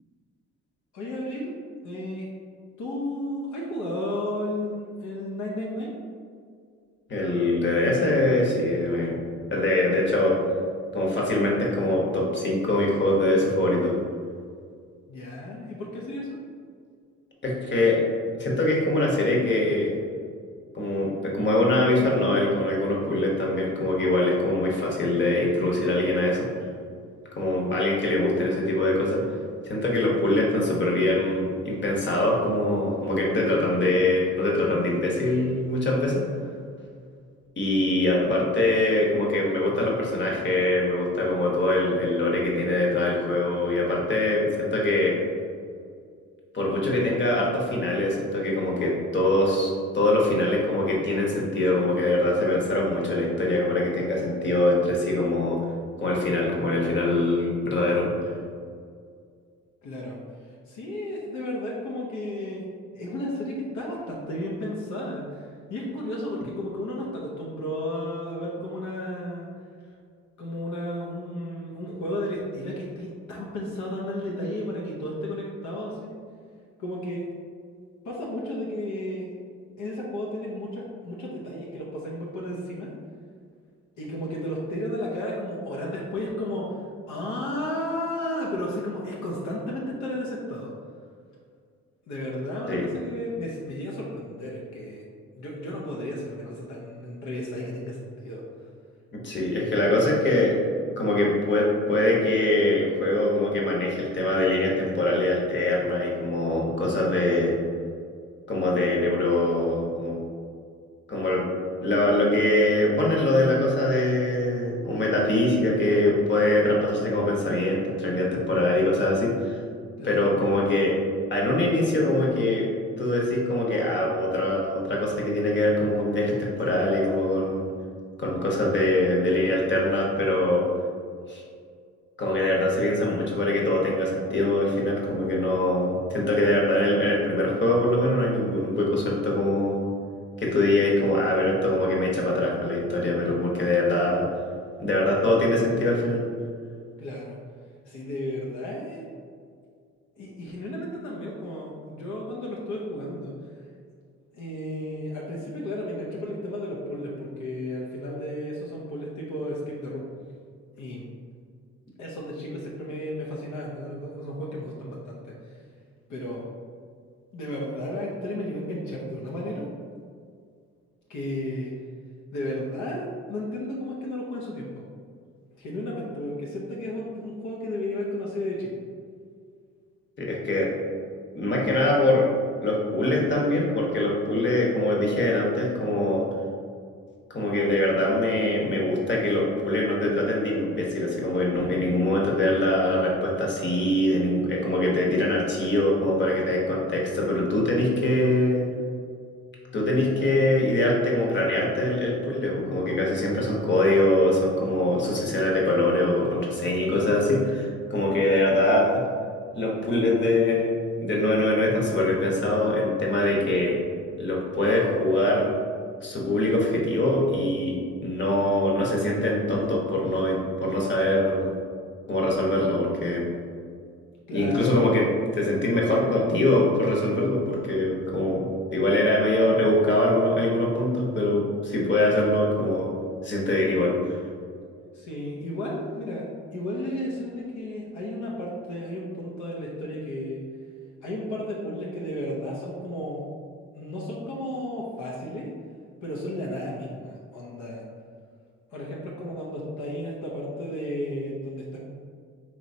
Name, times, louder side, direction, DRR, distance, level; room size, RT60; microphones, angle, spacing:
voice 1, 0.9-1.5 1.8-2.3 2.8-5.9 15.1-16.3 29.9-30.2 59.8-60.2 60.7-62.6 63.0-69.5 70.4-76.2 76.8-77.2 78.0-79.3 79.8-82.9 84.0-90.7 92.1-95.0 95.4-98.4 120.0-120.3 147.0-147.4 147.9-149.1 150.2-153.3 154.3-160.1 160.8-161.0 162.0-165.6 166.1-166.4 167.3-169.7 171.1-171.7 172.3-174.7 175.6-178.8 200.1-200.5 224.3-224.7 234.9-236.3 236.5-240.4 241.0-243.2 243.8-245.5 246.0-247.8 248.7-251.9, left 1 dB, 75° left, -3 dB, 0.7 m, -33 dB
voice 2, 7.1-9.2 9.5-10.4 10.9-14.0 17.4-18.0 18.4-19.9 20.7-26.5 27.4-29.2 29.6-36.2 37.6-45.2 46.5-55.6 56.0-58.3 92.7-92.8 99.1-100.6 101.0-107.6 108.5-110.2 111.1-111.5 111.8-119.6 120.0-121.0 121.3-122.7 123.0-127.7 128.2-130.7 131.3-131.4 132.2-139.9 140.4-144.3 144.8-146.2 180.2-180.7 181.3-182.3 182.6-186.3 187.3-198.7 199.7-209.0 209.6-210.7 211.0-213.8 214.2-215.5 216.0-221.5 222.1-223.2 224.3-232.9 233.2-234.2, left 1 dB, 40° left, -2 dB, 1.0 m, -23 dB
4.6 x 2.9 x 2.7 m, 2.1 s
cardioid pair, 90°, 30 cm